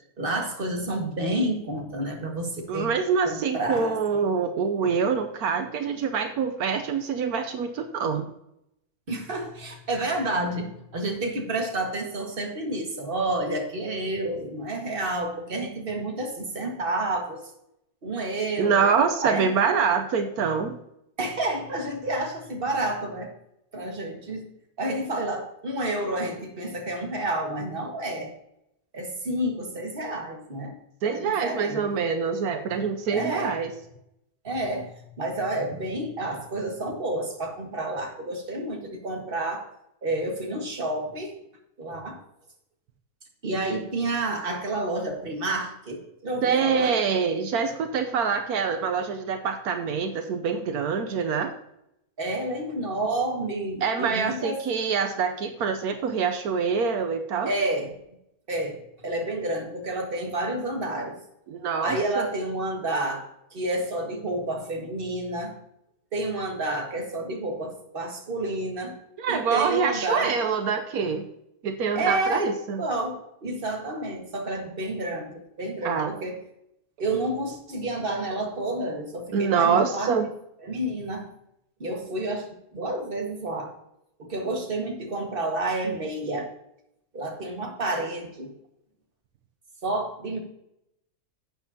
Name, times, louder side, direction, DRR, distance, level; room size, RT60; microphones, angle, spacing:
voice 1, 0.2-2.9 3.2-4.0 9.1-17.4 18.0-18.9 19.2-19.6 21.2-23.3 23.7-24.5 24.8-28.3 28.9-30.8 31.0-32.0 33.1-33.6 34.4-34.9 35.2-39.7 40.0-41.4 41.8-42.2 43.4-46.9 52.2-54.6 57.5-57.9 58.5-61.2 61.8-63.2 63.5-65.5 66.1-68.9 69.3-70.3 72.0-76.4 77.0-80.3 80.6-81.3 81.8-83.7 84.2-86.5 87.1-88.5 89.8-90.4, right 2 dB, 35° right, 2 dB, 1.9 m, -30 dB
voice 2, 2.7-8.3 18.6-20.8 31.0-33.7 46.4-51.5 53.8-57.5 61.5-62.3 69.2-71.3 71.6-72.8 75.8-76.1 79.3-80.3, right 6 dB, 80° right, 6 dB, 1.3 m, -25 dB
11.5 x 8.1 x 2.8 m, 0.80 s
omnidirectional pair, 1.6 m